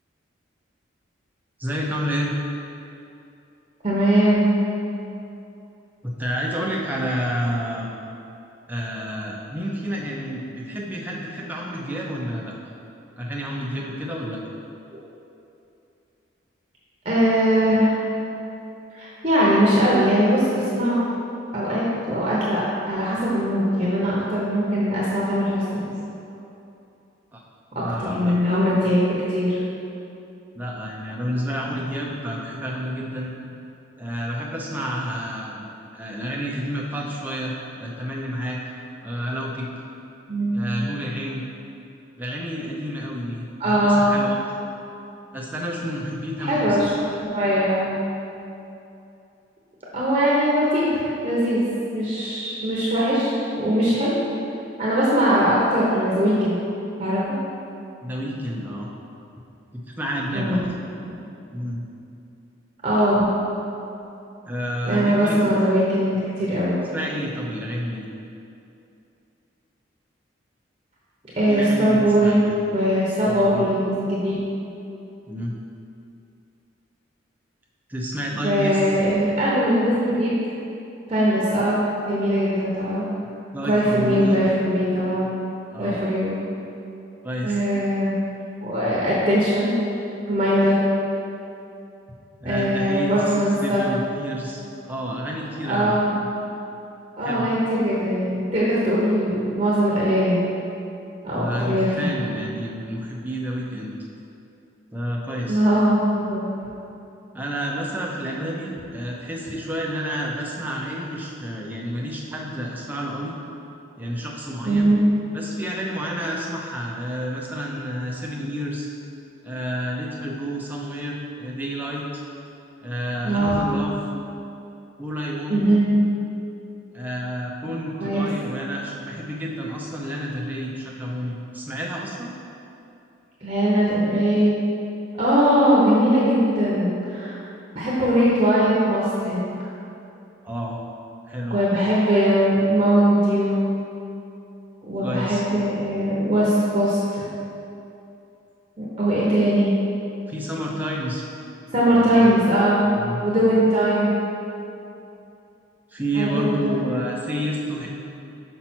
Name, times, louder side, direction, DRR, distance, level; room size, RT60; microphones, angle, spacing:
voice 1, 1.6-2.3 6.0-7.9 8.7-12.5 13.2-14.4 27.3-27.4 27.7-28.4 30.5-33.3 34.0-35.6 35.9-38.6 39.0-39.7 40.5-41.4 42.2-44.4 45.3-46.8 58.0-58.9 59.7-60.6 61.5-61.8 64.4-65.4 66.9-68.1 71.5-72.6 73.2-73.7 75.3-75.5 77.9-78.8 83.5-84.4 85.7-86.0 87.2-87.6 92.4-93.2 93.6-95.9 97.2-97.5 101.3-103.9 104.9-105.6 107.3-113.3 114.0-114.9 115.3-118.9 119.4-122.2 122.8-124.0 125.0-125.6 126.9-132.3 140.4-140.8 141.3-141.6 145.0-145.4 150.3-151.3 151.9-152.3 152.8-153.2 155.9-157.9, equal, 10° right, -3 dB, 0.6 m, -29 dB
voice 2, 3.8-4.4 17.0-17.9 18.9-21.0 21.5-25.9 27.7-29.6 40.3-40.6 43.6-44.2 46.4-46.9 47.2-48.0 49.9-51.6 51.9-54.1 54.8-56.6 57.0-57.2 60.3-60.6 61.1-61.2 62.8-63.2 64.8-66.8 71.4-72.4 72.7-74.4 78.3-80.3 81.1-81.8 82.0-83.0 83.6-85.3 85.8-86.4 87.4-88.1 88.6-89.7 90.3-90.8 92.4-93.8 95.7-96.2 97.2-100.5 101.2-102.1 105.5-106.4 114.6-115.1 123.2-123.6 125.5-126.0 128.0-128.3 133.4-134.5 135.2-137.4 137.7-139.5 141.5-143.6 144.9-147.2 148.8-149.8 151.7-152.8 153.2-154.1 156.1-156.9, equal, 30° right, -7 dB, 0.9 m, -20 dB
5.8 x 5.4 x 4.4 m, 2.7 s
head